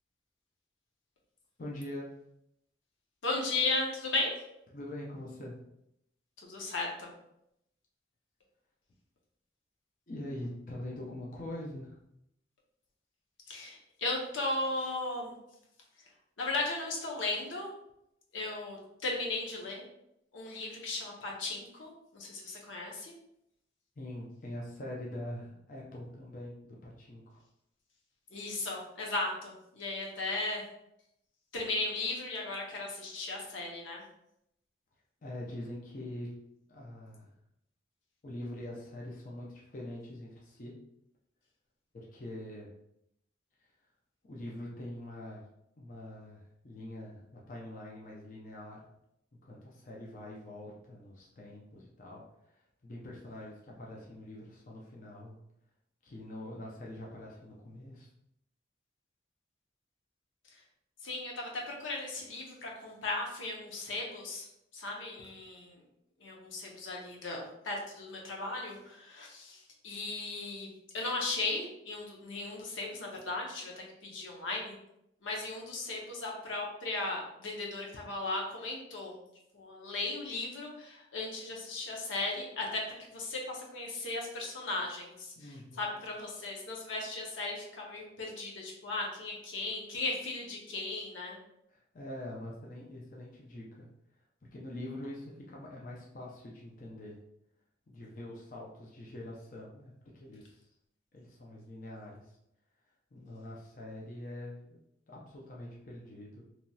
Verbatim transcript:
Bom dia, Bom dia, tudo bem? tudo bem com você? Tudo certo. E aí, tá lendo alguma coisa? Eu tô. Na verdade, eu não estou lendo. Eu terminei de ler um livro que chama Pachinko. Não sei se você conhece. Sim, tem a série da Apple também, do Pachinko. Isso, exato. E aí, até terminei o livro e agora quero assistir a série, né? É, dizem que a- o livro e a série são muito diferentes entre si, porque o livro tem uma, uma linha, uma timeline mais linear, enquanto a série vai e volta nos tempos e tal. Tem personagens que aparecem no livro só no final, que no- na série já aparecem no começo. Sim, eu tava até procurando esse livro pra comprar. Fui em alguns sebos, sabe? Em, em alguns sebos ali da- perto do meu trabalho. E eu não achei em um do- nenhum dos sebos, na verdade, tive até que pedir online, mas em um dos sebos a própria vendedora que estava lá comentou, tipo, leia o livro antes de assistir a série, até para que você possa conhecer as personagens, Uhum. sabe, para você, senão você vai assistir a série e ficar meio perdida, tipo, ah, quem é quem? Quem é filho de quem, né? É uma excelen- excelente dica, porque no livro isso fica ma- é mais fácil de entender, de ver os saltos de geração, né? Porque eles eles são mais lineares. No- Na série é absolutamente perdido.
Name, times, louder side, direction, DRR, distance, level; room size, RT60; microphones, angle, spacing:
voice 1, 1.6-2.1 4.7-5.5 10.1-12.0 24.0-27.4 35.2-36.3 36.7-37.4 38.2-40.7 41.9-42.7 43.6-43.7 44.2-45.5 45.8-48.9 49.4-55.3 56.0-58.1 85.4-85.9 91.7-93.9 94.1-94.2 94.5-97.2 97.9-100.7 101.1-102.4 103.1-104.6 105.1-106.4, left 1 dB, 45° left, -3 dB, 0.5 m, -44 dB
voice 2, 3.2-4.4 6.4-7.1 13.5-15.3 16.4-17.7 18.3-19.8 20.3-23.1 28.3-30.6 31.5-34.0 60.5-60.6 61.0-64.5 64.7-65.8 66.2-67.4 67.6-74.8 75.2-79.2 79.5-91.4, left 2 dB, 90° left, -1 dB, 0.7 m, -36 dB
3.0 x 2.7 x 2.2 m, 0.80 s
head